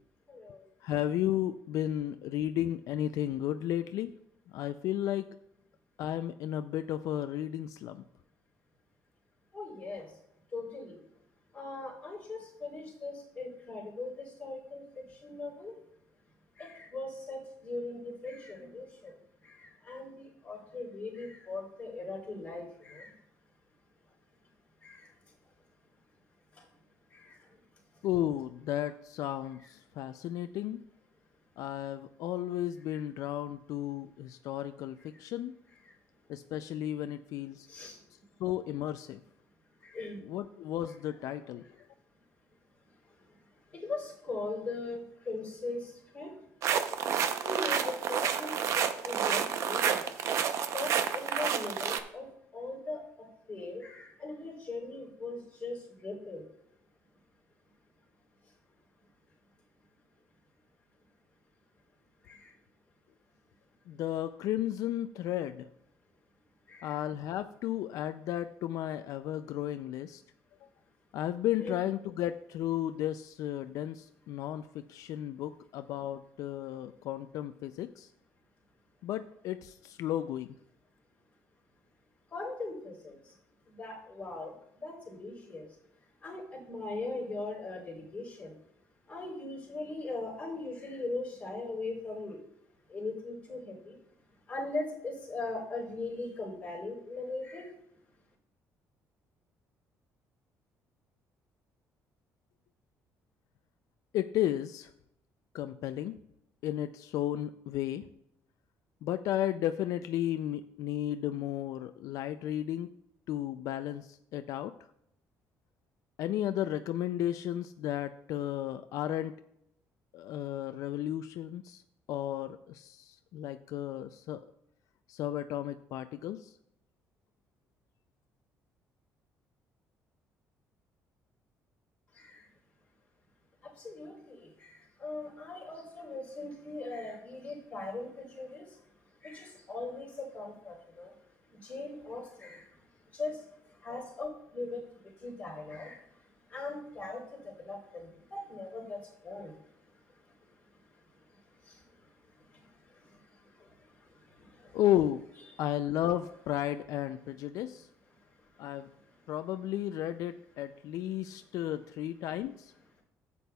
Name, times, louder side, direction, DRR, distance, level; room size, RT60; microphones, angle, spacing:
voice 1, 0.3-0.6 9.5-10.0 10.5-11.0 11.5-14.8 15.2-15.7 16.6-18.9 19.6-23.1 24.8-25.0 37.7-38.0 39.9-40.2 43.7-45.0 45.3-45.9 46.1-46.3 47.4-50.0 50.7-52.3 52.5-53.0 53.5-55.8 56.0-56.5 62.3-62.4 66.7-66.9 71.6-71.8 82.3-83.2 83.8-84.5 84.8-85.7 86.2-88.5 89.1-92.4 92.9-94.0 94.5-97.7 132.2-132.4 133.8-134.7 135.0-138.6 139.2-140.1 140.3-141.1 141.6-142.6 143.1-143.4 143.8-144.8 145.2-146.0 146.5-147.2 147.6-149.0 149.2-149.5, left 3 dB, 20° left, -5 dB, 3.4 m, -39 dB
voice 2, 0.8-4.1 4.5-5.3 6.0-8.0 28.0-30.8 31.6-35.5 36.3-37.7 38.4-39.2 40.2-41.6 63.9-65.7 66.8-70.2 71.1-78.1 79.0-80.5 104.1-104.9 105.5-106.1 106.6-108.0 109.0-112.9 113.3-114.7 116.2-119.3 120.1-121.8 122.1-124.4 125.1-126.5 154.7-155.2 155.6-157.9 158.6-158.9 159.3-162.7, left 12 dB, 75° left, 10 dB, 0.3 m, -33 dB
sound 1, 46.6-52.0, right 8 dB, 55° right, 0.6 m, -30 dB
13.5 x 8.3 x 2.3 m, 0.78 s
cardioid pair, 150°, 6 cm